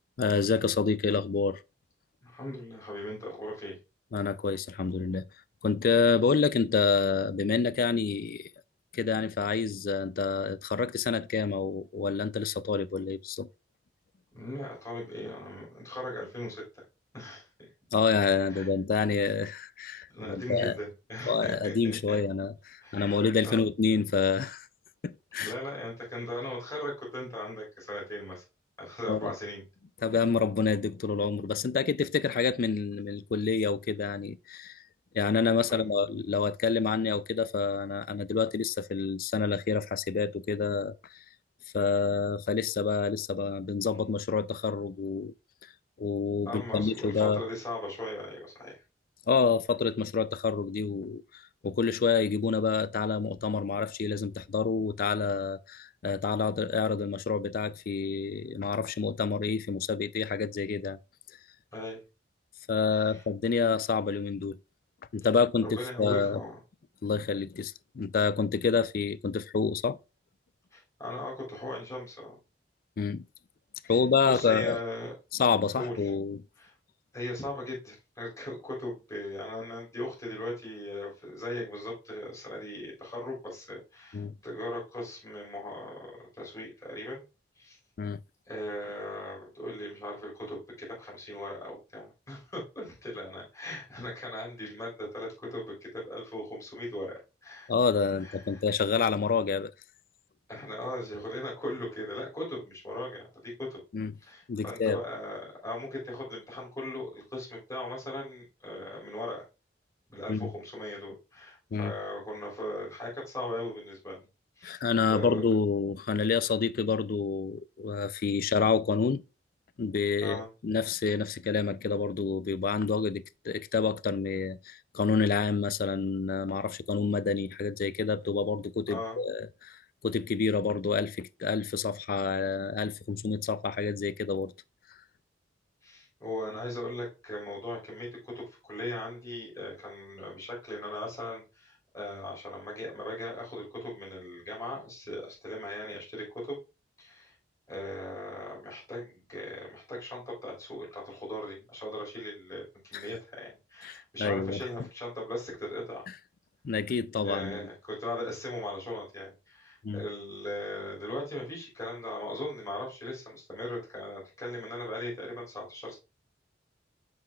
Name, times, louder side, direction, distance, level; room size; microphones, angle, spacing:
voice 1, 0.2-1.6 4.1-5.2 5.6-8.5 8.9-13.5 17.9-20.8 21.3-24.7 25.0-25.5 29.1-29.3 30.0-34.8 35.1-40.9 41.7-45.3 46.0-47.4 49.3-51.2 51.6-61.0 62.7-64.6 65.1-66.4 67.0-70.0 73.0-73.2 73.9-74.8 75.4-76.4 84.1-84.3 88.0-88.2 97.7-99.7 103.9-104.1 104.5-105.0 110.3-110.5 111.7-111.9 114.6-119.2 119.8-129.7 130.0-134.5 152.9-153.1 153.8-154.6 156.6-157.7 159.8-160.0, left 5 dB, 50° left, 0.4 m, -28 dB
voice 2, 2.2-3.8 14.3-16.8 17.1-17.5 18.5-18.7 20.1-22.2 22.8-23.6 25.4-28.4 28.8-29.6 35.7-35.9 46.5-48.8 61.7-62.0 62.9-63.2 65.6-66.5 70.7-72.4 73.9-74.0 74.3-75.1 75.8-76.1 76.6-76.7 77.1-87.2 87.6-87.8 88.5-97.7 98.2-98.6 100.5-103.8 104.2-109.5 110.1-114.3 114.6-114.8 115.1-115.4 120.2-120.5 128.9-129.2 135.8-146.6 147.0-147.3 147.7-156.0 157.2-166.0, left 1 dB, 20° left, 3.4 m, -39 dB
7.7 x 5.8 x 2.3 m
head